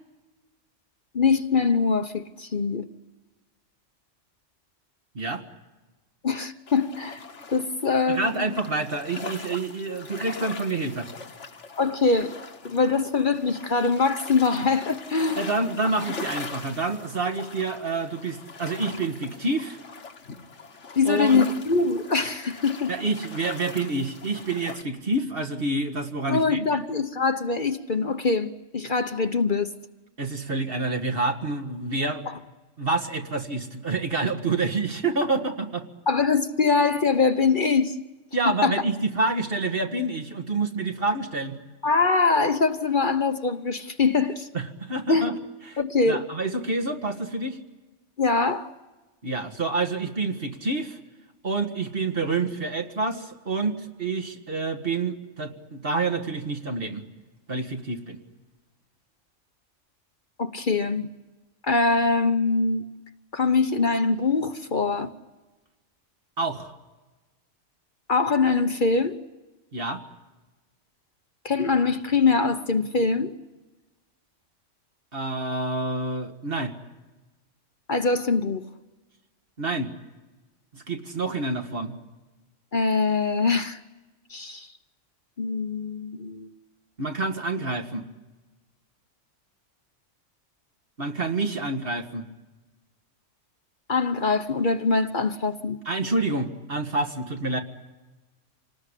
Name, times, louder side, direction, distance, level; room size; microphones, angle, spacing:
voice 1, 1.1-2.9 6.2-7.2 7.5-8.5 11.8-12.3 12.6-15.4 21.0-22.9 26.3-29.7 36.1-37.9 38.5-38.8 41.8-44.5 45.1-45.3 45.8-46.2 48.2-48.7 60.4-61.1 61.7-62.9 63.3-65.1 68.1-69.2 71.4-73.3 77.9-78.6 82.7-83.8 84.3-84.7 85.4-86.5 93.9-95.8, left 4 dB, 45° left, 1.1 m, -23 dB
sound 1, 6.7-24.8, left 4 dB, 75° left, 1.9 m, -41 dB
voice 2, 8.1-11.1 15.4-19.8 21.0-21.5 22.9-26.8 30.2-32.3 32.8-35.8 38.3-41.6 44.5-45.3 45.7-45.8 46.1-47.6 49.2-51.0 51.4-57.0 57.5-58.2 66.4-66.7 69.7-70.0 75.1-76.7 79.6-79.9 80.7-82.0 87.0-88.0 91.0-92.3 95.9-97.6, right 3 dB, 50° right, 2.1 m, -28 dB
27.5 x 19.5 x 9.9 m
omnidirectional pair, 1.3 m